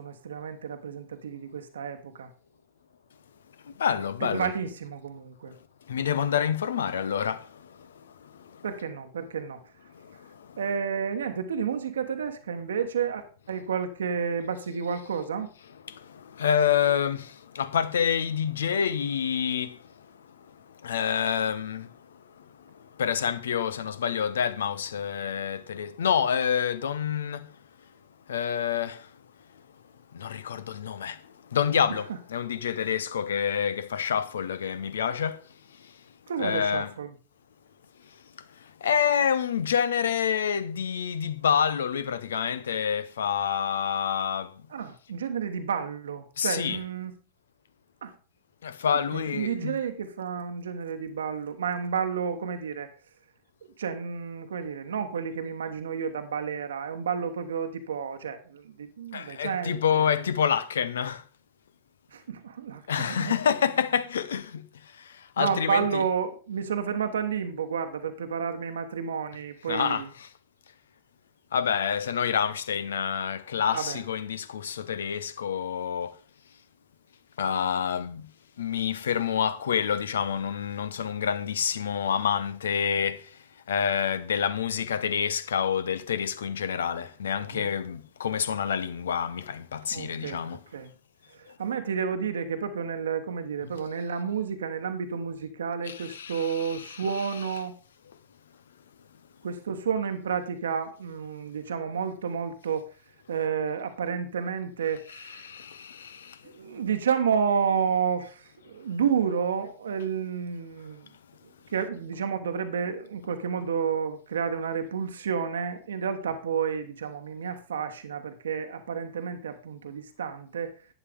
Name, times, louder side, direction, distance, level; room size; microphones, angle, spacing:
voice 1, 0.0-2.3 4.2-5.5 8.6-9.6 10.6-15.5 31.9-32.0 36.3-37.1 44.7-47.2 48.0-48.1 49.1-52.9 53.8-60.2 62.1-63.3 65.4-70.1 73.7-74.0 87.4-87.7 89.9-90.9 91.3-97.8 99.4-102.9 103.3-105.5 106.4-111.1 111.7-120.8, right 7 dB, 65° right, 1.1 m, -31 dB
voice 2, 3.6-4.5 5.9-8.6 9.9-10.6 15.9-27.5 28.3-29.1 30.1-35.5 35.8-36.0 36.4-36.9 38.6-44.6 46.4-46.8 48.6-49.7 59.1-61.2 62.9-64.6 64.9-66.0 69.7-70.3 71.5-76.2 77.4-78.3 78.6-83.4 83.7-90.6 91.5-91.6 95.9-97.0 105.1-106.5, left 8 dB, 65° left, 0.8 m, -28 dB
11.0 x 9.4 x 3.5 m
figure-of-eight pair, 90°, 0 cm